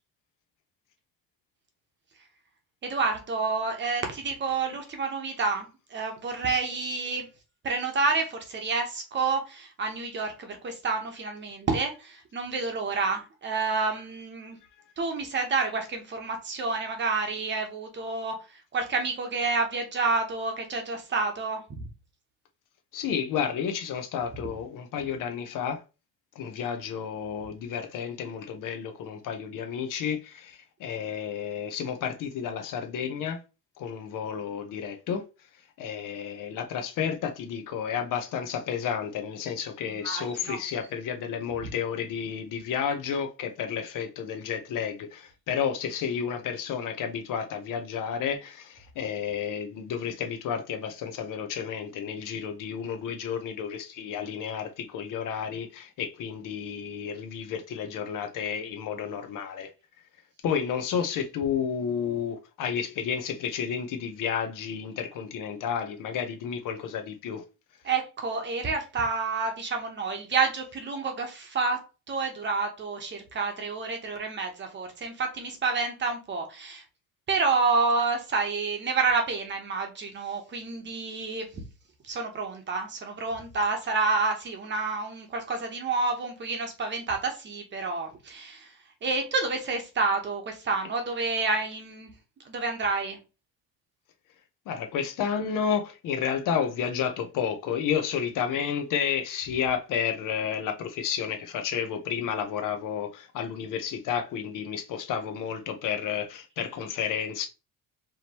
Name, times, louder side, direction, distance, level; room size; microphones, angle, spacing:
voice 1, 2.8-7.3 7.6-14.6 15.0-21.9 39.8-40.6 67.8-71.8 72.1-76.8 77.3-81.6 82.0-88.7 89.0-92.1 92.4-93.2, right 4 dB, 30° right, 1.0 m, -29 dB
voice 2, 22.9-25.8 26.4-33.4 33.8-35.2 35.8-59.7 60.4-67.4 94.7-107.5, left 7 dB, 55° left, 0.8 m, -31 dB
4.9 x 2.9 x 2.9 m
cardioid pair, 160°, 37 cm